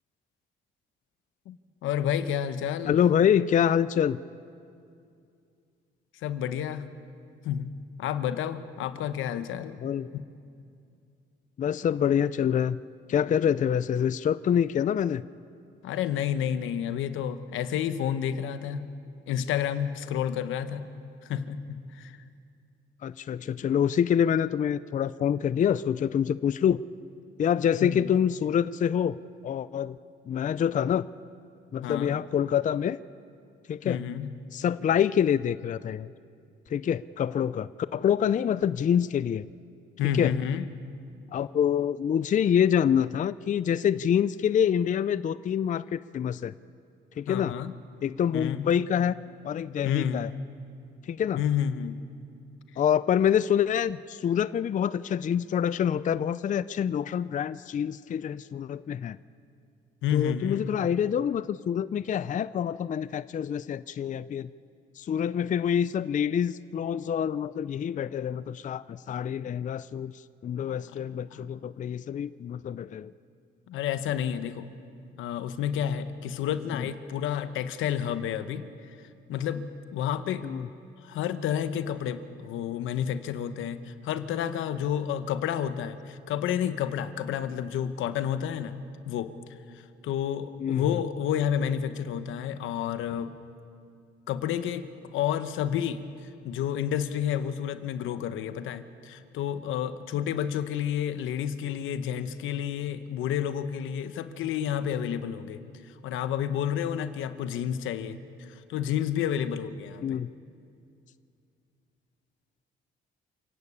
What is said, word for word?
और भाई क्या हाल चाल। हेलो भाई, क्या हालचाल। सब बढ़िया। आप बताओ, आपका क्या हाल चाल। और बस सब बढ़िया चल रहा है। क्या कर रहे थे? वैसे डिस्टर्ब तो नहीं किया ना मैंने? अरे नहीं नहीं नहीं, अभी तो ऐसे ही फोन देख रहा था, इंस्टाग्राम स्क्रॉल कर रहा था। अच्छा अच्छा, चलो उसी के लिए मैंने तुम्हें थोड़ा फोन कर लिया, सोचा तुमसे पूछ लूं। यार जैसे कि तुम सूरत से हो, और मैं जो था ना, मतलब यहाँ हाँ। कोलकाता में, ठीक है, हम्म। सप्लाई के लिए देख रहा था यार। ठीक है, कपड़ों का कपड़ों का नहीं, मतलब जीन्स के लिए। हम्म ठीक है। हम्म हम्म अब अ, मुझे ये जानना था कि जैसे जीन्स के लिए इंडिया में दो तीन मार्केट फेमस है, ठीक है हाँ ना। हाँ। एक तो मुंबई हम्म का है, और एक दिल्ली का है, हम्म ठीक है ना। हम्म हम्म हम्म। और पर मैंने सुना है सूरत में भी बहुत अच्छा जीन्स प्रोडक्शन होता है, बहुत सारे अच्छे लोकल ब्रांड्स जीन्स के जो है सूरत में हैं। हम्म तो हम्म तुम मुझे थोड़ा हम्म। आइडिया दोगे, मतलब सूरत में क्या है pro- मतलब मैन्युफैक्चरर्स वैसे अच्छे, या फिर सूरत में फिर वही सब लेडीज क्लोथ्स और मतलब यही बेटर है, मतलब शा, sari lehenga suits Indo western बच्चों के कपड़े ये सभी मतलब बेटर है। अरे ऐसा नहीं है, देखो। अ, उसमें क्या है कि सूरत ना हम्म एक पूरा टेक्सटाइल हब है अभी। मतलब वहाँ पे हम्म हर तरह के कपड़े वो मैन्युफैक्चर होते हैं। हर तरह का जो अ, कपड़ा होता है, कपड़े नहीं, कपड़ा कपड़ा मतलब जो कॉटन होता है ना, वो। तो हम्म वो हम्म वो यहाँ पे मैन्युफैक्चर होता है। और कपड़े के और सभी जो इंडस्ट्री है वो सूरत में ग्रो कर रही है, पता है। तो अ, छोटे बच्चों के लिए, लेडीज के लिए, जेंट्स के लिए, बूढ़े लोगों के लिए, सबके लिए यहाँ पे अवेलेबल होंगे। और आप अभी बोल रहे हो ना कि आपको जीन्स चाहिए, तो जीन्स भी अवेलेबल होगी यहाँ पे। हम्म।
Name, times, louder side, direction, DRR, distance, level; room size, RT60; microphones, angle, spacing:
voice 1, 1.8-3.0 6.1-6.9 7.4-7.7 8.0-9.8 10.1-10.2 15.8-18.9 19.3-20.9 21.2-22.2 27.8-28.1 31.8-32.1 33.8-34.3 40.0-40.6 47.3-47.8 48.3-48.6 49.8-50.2 51.4-52.0 60.0-60.7 71.3-71.4 73.7-74.7 75.2-78.7 79.3-80.5 81.0-88.8 89.0-89.3 89.7-93.3 94.3-94.9 95.1-110.2, left 9 dB, 85° left, 11 dB, 0.9 m, -30 dB
voice 2, 2.8-4.2 9.8-10.1 11.6-12.8 13.1-15.2 23.0-26.8 27.4-29.2 29.4-30.0 30.3-31.0 31.7-33.0 33.7-34.0 34.5-36.1 36.7-39.5 40.1-40.3 41.3-46.5 47.2-47.6 48.0-49.2 49.4-50.3 51.0-51.4 52.8-59.2 60.1-64.5 65.0-73.1 80.4-80.7 90.6-91.0 110.0-110.3, left 8 dB, 40° left, 16 dB, 0.4 m, -26 dB
28.0 x 11.0 x 8.5 m, 2.4 s
cardioid pair, 90°, 20 cm